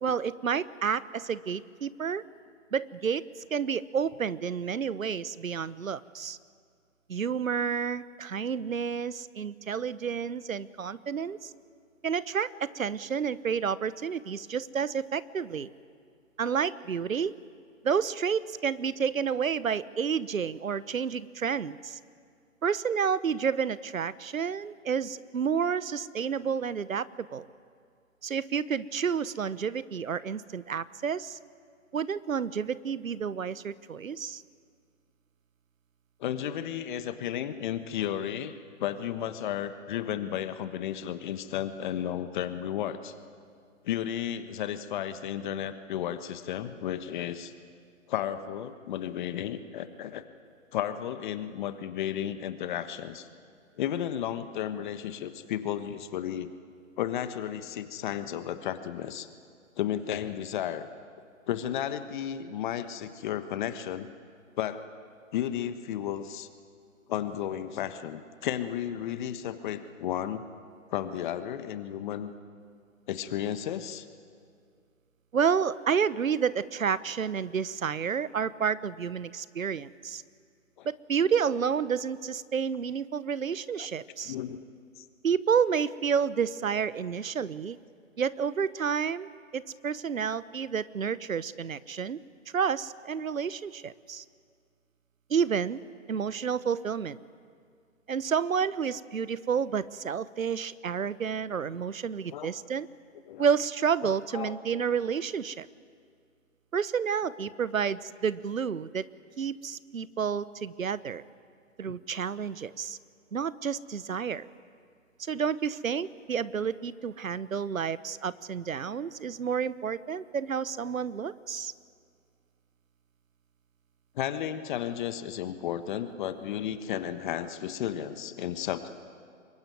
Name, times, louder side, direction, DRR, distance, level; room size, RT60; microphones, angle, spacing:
voice 1, 0.0-2.2 2.7-3.2 3.5-6.4 7.1-11.5 12.0-15.7 16.4-17.4 17.8-22.0 22.6-27.5 28.2-31.4 31.9-34.4 75.3-80.2 80.8-84.3 85.2-87.8 88.2-92.2 92.5-94.2 95.3-95.8 96.1-97.2 98.1-102.9 103.4-105.7 106.7-109.0 109.4-111.2 111.8-113.0 113.3-114.5 115.2-121.7, right 7 dB, 85° right, 18 dB, 1.1 m, -30 dB
voice 2, 36.2-38.5 38.8-43.1 43.8-47.5 48.1-50.2 50.7-53.3 53.8-56.5 57.0-59.3 59.8-60.9 61.5-64.1 64.6-64.8 65.3-66.5 67.1-70.4 70.9-72.3 73.1-74.1 80.8-80.9 83.8-83.9 84.3-84.6 85.0-85.1 102.3-102.5 103.3-103.4 104.0-104.5 111.9-112.0 124.1-128.9, left 10 dB, 35° left, 11 dB, 1.4 m, -33 dB
26.5 x 22.5 x 9.4 m, 2.2 s
hypercardioid pair, 140°, 40 cm